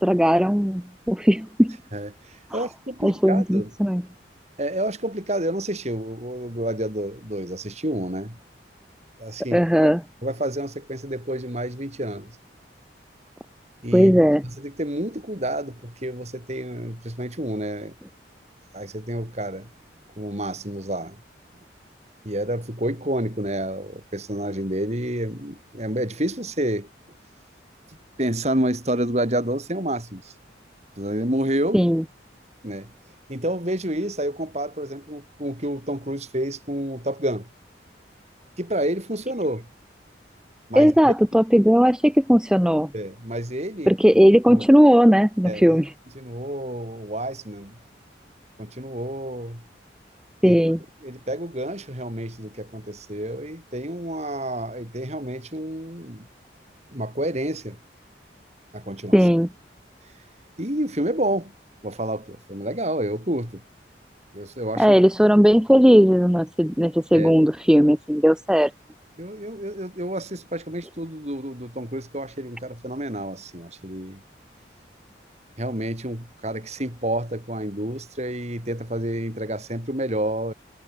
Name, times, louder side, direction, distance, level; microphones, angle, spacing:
voice 1, 0.0-1.8 2.5-2.6 3.0-4.0 9.5-10.0 13.9-14.4 31.7-32.0 40.7-42.9 43.9-45.9 50.4-50.8 59.1-59.5 64.8-68.7, equal, 5° right, 1.4 m, -17 dB
voice 2, 1.9-3.7 4.6-8.4 9.2-9.6 10.2-12.4 13.8-14.2 14.6-18.0 18.7-19.7 20.2-21.2 22.2-26.9 27.9-30.3 31.0-31.8 32.6-32.9 33.3-37.5 38.6-39.7 40.7-41.1 42.9-43.9 44.5-44.6 45.5-45.8 46.2-47.8 48.6-49.6 50.4-50.6 51.0-56.3 56.9-57.8 58.7-59.2 60.6-61.5 61.8-63.6 64.3-65.0 67.1-67.3 69.2-74.2 75.6-80.5, right 1 dB, 35° right, 7.5 m, -29 dB
head